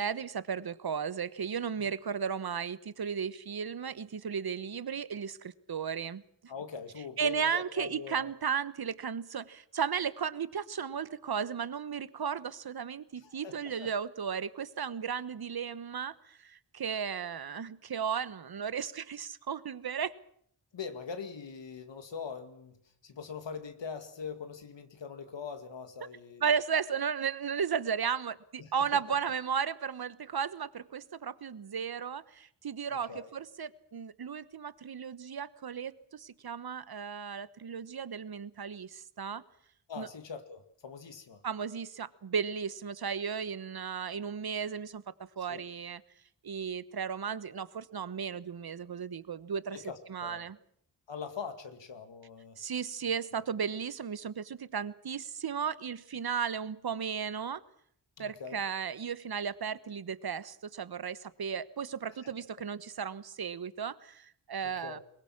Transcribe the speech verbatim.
Eh, devi saper due cose: che io non mi ricorderò mai i titoli dei film, i titoli dei libri e gli scrittori. Ah okay, tu E prendi le neanche i cose cantanti, le canzoni. ceh a me le co mi piacciono molte cose, ma non mi ricordo assolutamente i titoli degli autori. Questo è un grande dilemma che che ho e no non riesco a risolvere. Beh, magari non lo so, mhmm, si possono fare dei test quando si dimenticano le cose, no, Ma sai adesso adesso non non non esageriamo. Ti ho una buona memoria per molte cose, ma per questo proprio zero. Ti dirò che Okay. forse, mhmm, l'ultima trilogia che ho letto si chiama, ehm, la trilogia del mentalista. Ah No sì, certo, famosissima. Famosissima, bellissimo. ceh io in in un mese mi son fatta Sì. fuori i tre romanzi. No, fors no, meno di un mese, cosa dico, due, tre Eh caspita, settimane. alla faccia diciamo, eh. Sì, sì, è stato bellissimo, mi son piaciuti tantissimo. Il finale un po' meno, Okay. perché io i finali aperti li detesto, ceh vorrei sape poi soprattutto visto che non ci sarà un seguito, ehm Okay.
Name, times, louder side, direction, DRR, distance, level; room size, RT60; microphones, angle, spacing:
voice 1, 0.0-6.2 7.2-20.1 26.4-39.4 40.0-40.1 41.4-46.0 46.4-49.8 50.1-50.6 52.6-57.6 58.2-65.0, right 7 dB, 60° right, 16 dB, 1.2 m, -35 dB
voice 2, 6.5-8.3 13.2-13.9 20.7-26.5 28.6-28.9 32.9-33.3 39.9-41.4 45.5-45.7 49.7-50.5 51.1-52.6 58.2-58.6 62.2-62.3 62.6-62.7 64.6-65.0, left 6 dB, 85° left, 8 dB, 2.3 m, -43 dB
23.0 x 20.5 x 7.3 m, 0.66 s
wide cardioid pair, 85°, 43 cm